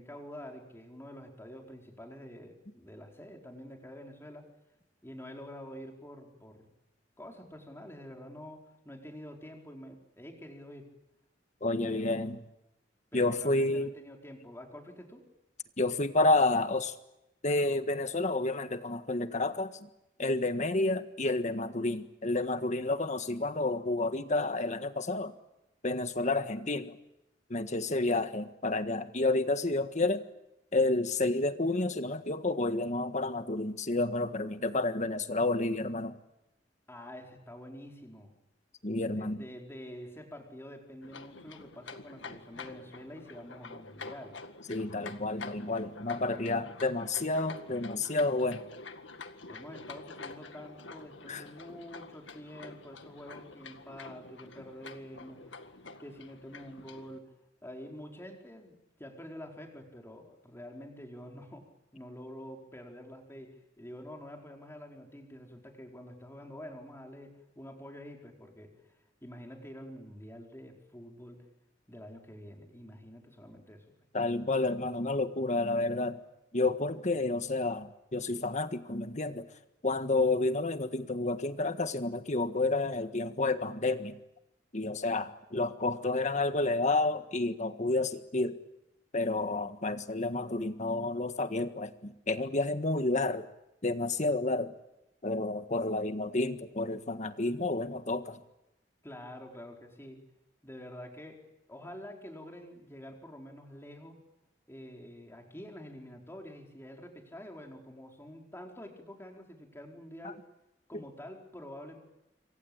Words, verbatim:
Caudar, que es uno de los estadios principales de, de la sede también de acá de Venezuela, y no he logrado ir por, por cosas personales, de verdad no, no he tenido tiempo y me, he querido ir. Oye, bien. Pero Yo fui, no he tenido tiempo. ¿A cuál fuiste tú? yo fui para, os- de Venezuela, obviamente conozco el de Caracas, el de Mérida y el de Maturín. El de Maturín lo conocí cuando jugó ahorita el año pasado, Venezuela-Argentina. Me eché ese viaje para allá. Y ahorita, si Dios quiere, el seis de junio, si no me equivoco, voy de nuevo para Maturín, si Dios me lo permite, para el Venezuela-Bolivia, hermano. Ah, ese está buenísimo. Sí, De, hermano. de- de ese partido depende mucho lo que pase con la selección de Venezuela y si vamos a un mundial. Sí, tal cual, tal cual. Una partida demasiado, demasiado buena. Hemos estado sufriendo tanto después de mucho tiempo, esos juegos que empate, que perdemos, que si metemos un gol. Ahí mucha gente ya perdió la fe, pues, pero realmente yo no, no logro perder la fe. Y digo, no, no voy a apoyar más a la Vinotinto. Y resulta que cuando está jugando, bueno, vamos a darle un apoyo ahí, pues, porque imagínate ir al Mundial de Fútbol del año que viene. Imagínate solamente eso, pues. Tal cual, hermano, una locura, la verdad. Yo porque, o sea, yo soy fanático, ¿me entiendes? Cuando vino lo de jugó aquí en Caracas, si no me equivoco, era en el tiempo de pandemia. Y, o sea, los costos eran algo elevados y no pude asistir. Pero para ser de Maturín no lo fallé, pues. Es un viaje muy largo, demasiado largo. Pero por la Vinotinto, por el fanatismo, bueno, toca. Claro, claro que sí. De verdad que ojalá que logren llegar por lo menos lejos eh, aquí en las eliminatorias. Y si hay el repechaje, bueno, como son tantos equipos que van a clasificar al mundial como tal, probable,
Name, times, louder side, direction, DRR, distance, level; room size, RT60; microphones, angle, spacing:
voice 1, 0.0-4.5 5.0-6.7 7.2-10.9 11.9-12.3 13.1-15.3 36.9-38.3 39.1-44.4 49.5-55.6 56.0-57.3 57.6-58.7 59.0-61.7 61.9-71.5 71.9-73.8 99.0-100.2 100.6-104.2 104.7-110.4 110.9-112.0, equal, 15° left, 2 dB, 4.7 m, -47 dB
voice 2, 11.6-12.4 13.1-13.9 15.8-16.9 17.4-19.7 20.2-25.3 25.8-26.9 27.5-30.2 30.7-36.2 38.8-39.4 44.7-48.6 51.3-51.4 74.1-76.2 76.5-79.5 79.8-84.2 84.7-88.5 89.1-93.5 93.8-94.7 95.2-98.4, left 2 dB, 40° left, 9 dB, 1.6 m, -30 dB
Broken Fan Spinning, 41.0-57.2, left 3 dB, 85° left, 1.9 m, -47 dB
27.5 x 24.0 x 8.8 m, 0.88 s
head